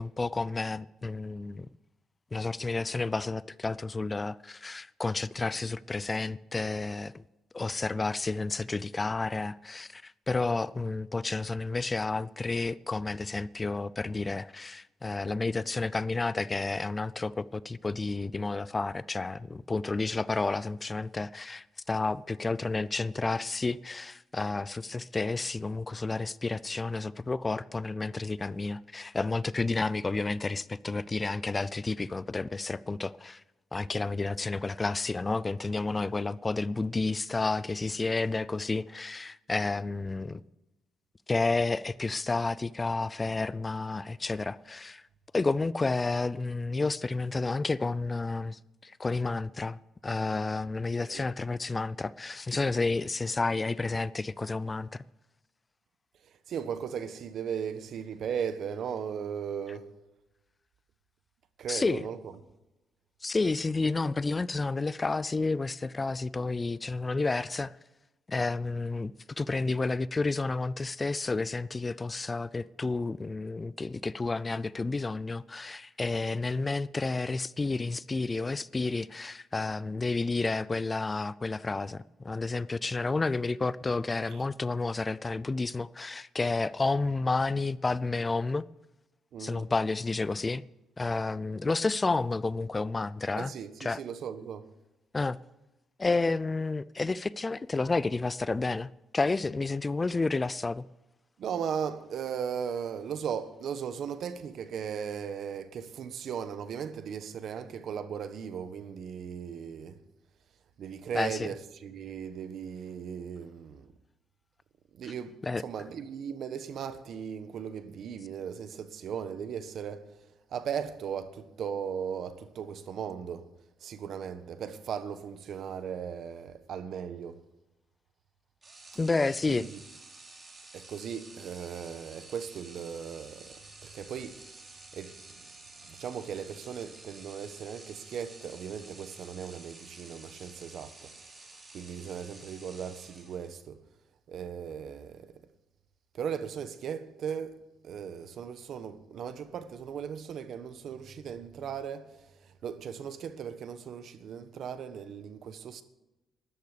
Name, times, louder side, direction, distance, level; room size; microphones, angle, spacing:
voice 1, 0.0-1.7 2.3-7.2 7.5-33.4 33.7-40.4 41.3-45.0 45.3-49.8 50.0-55.0 61.7-62.0 63.2-67.7 68.3-69.1 69.4-88.6 89.4-90.6 91.0-93.5 93.8-94.0 95.1-95.4 96.0-100.9 111.1-111.5 115.4-115.6 129.0-129.7, left 3 dB, 25° left, 0.4 m, -31 dB
voice 2, 56.5-59.9 61.6-62.2 84.3-84.4 89.3-89.7 93.3-94.7 101.4-110.0 110.8-113.9 114.9-120.2 120.5-123.5 123.8-127.4 129.5-129.8 130.7-134.4 134.9-135.1 135.9-141.1 141.7-143.8 144.3-145.3 146.1-147.6 147.8-152.2 152.5-155.8, right 7 dB, 65° right, 1.3 m, -37 dB
sound 1, 128.6-143.7, right 3 dB, 30° right, 3.9 m, -51 dB
13.5 x 11.5 x 6.7 m
cardioid pair, 90°, 0 cm